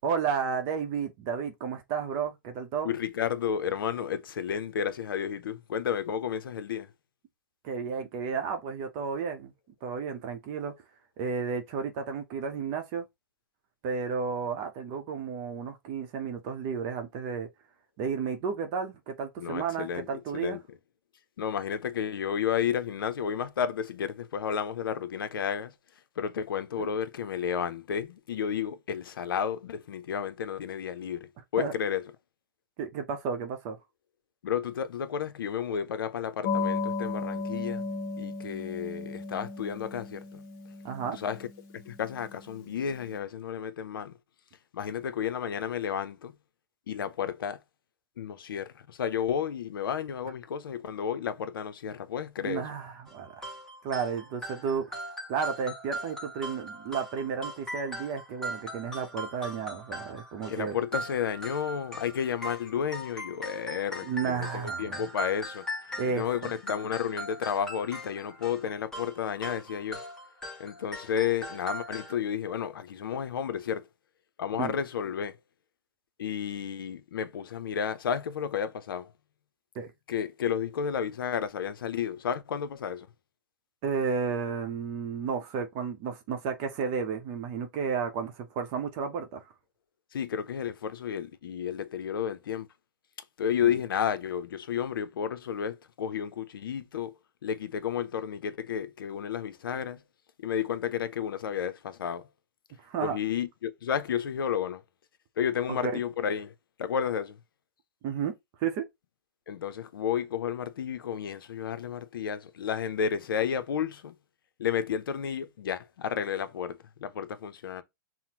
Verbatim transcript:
Hola David, David, ¿cómo estás, bro? ¿Qué tal Uy, todo? Ricardo, hermano, excelente, gracias a Dios. ¿Y tú? Cuéntame, ¿cómo comienzas el día? Qué bien, qué bien. Ah, pues yo todo bien, todo bien, tranquilo. Eh, de hecho, ahorita tengo que ir al gimnasio, pero ah, tengo como unos quince minutos libres antes de, de irme. ¿Y tú qué tal? ¿Qué tal tu No, semana? ¿Qué excelente, tal tu día? excelente. No, imagínate que yo iba a ir al gimnasio, voy más tarde, si quieres después hablamos de la rutina que hagas, pero te cuento, brother, que me levanté y yo digo, el salado definitivamente no tiene día libre. ¿Puedes creer eso? ¿Qué, qué pasó? ¿Qué pasó? Bro, ¿tú te, tú te acuerdas que yo me mudé para acá, para el apartamento este en Barranquilla y que estaba estudiando acá, ¿cierto? Tú Ajá. sabes que estas casas acá son viejas y a veces no le meten mano. Imagínate que hoy en la mañana me levanto y la puerta no cierra. O sea, yo voy y me baño, hago mis cosas y cuando voy la puerta no cierra. ¿Puedes creer eso? Nah, bueno. Claro, entonces tú, claro, te despiertas y tu prim- la primera noticia del día es que, bueno, que tienes la puerta dañada. O sea, es como Que la que, puerta se dañó, hay que llamar al dueño. Y yo, "Er, yo no tengo nah, tiempo para eso. Yo tengo que es, conectarme a una reunión de trabajo ahorita. Yo no puedo tener la puerta dañada", decía yo. Entonces, nada, manito, yo dije, bueno, aquí somos hombres, ¿cierto? Vamos a mm, resolver. Y me puse a mirar, ¿sabes qué fue lo que había pasado? sí. Que, que los discos de la bisagra se habían salido. ¿Sabes cuándo pasa eso? Eh, no sé, cuán- no, no sé a qué se debe. Me imagino que a cuando se fuerza mucho la puerta. Sí, creo que es el esfuerzo y el, y el deterioro del tiempo. Entonces yo Mm, dije, nada, yo, yo soy hombre, yo puedo resolver esto. Cogí un cuchillito, le quité como el torniquete que, que une las bisagras y me di cuenta que era que una se había desfasado. ja, Cogí, yo- tú sabes que yo soy geólogo, ¿no? Entonces yo tengo un ok. martillo por ahí. ¿Te acuerdas de eso? Ujú, sí, sí. Entonces voy, cojo el martillo y comienzo yo a darle martillazo. Las enderecé ahí a pulso, le metí el tornillo, ya, arreglé la puerta. La puerta funciona.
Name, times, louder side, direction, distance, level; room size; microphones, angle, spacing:
voice 1, 0.0-2.9 7.6-9.5 9.8-10.7 11.2-13.0 13.8-17.5 18.0-20.6 26.8-26.9 31.6-31.7 32.8-33.8 40.8-41.2 52.4-53.5 53.8-55.0 55.3-60.8 64.0-65.1 66.0-66.2 74.6-74.7 79.7-79.9 83.8-89.4 93.6-93.7 102.8-103.2 105.8-106.0 108.0-108.3 108.6-108.8, right 6 dB, 35° right, 0.6 m, -32 dB
voice 2, 2.8-6.9 19.4-20.1 20.3-20.8 21.4-25.7 26.2-32.1 34.4-37.9 38.2-40.4 41.0-41.5 41.7-44.2 44.7-46.3 46.9-47.6 48.2-52.7 60.5-70.0 70.6-73.9 74.4-75.4 76.2-79.1 80.1-83.1 90.1-92.7 93.4-97.2 97.4-100.0 100.4-102.3 103.0-104.8 105.4-106.5 106.8-107.4 109.5-114.2 114.6-117.8, left 8 dB, 85° left, 0.5 m, -32 dB
sound 1, 36.4-42.6, left 4 dB, 50° left, 0.7 m, -35 dB
sound 2, 53.1-72.1, equal, 5° left, 0.8 m, -40 dB
5.7 x 2.0 x 2.8 m
hypercardioid pair, 140°, 11 cm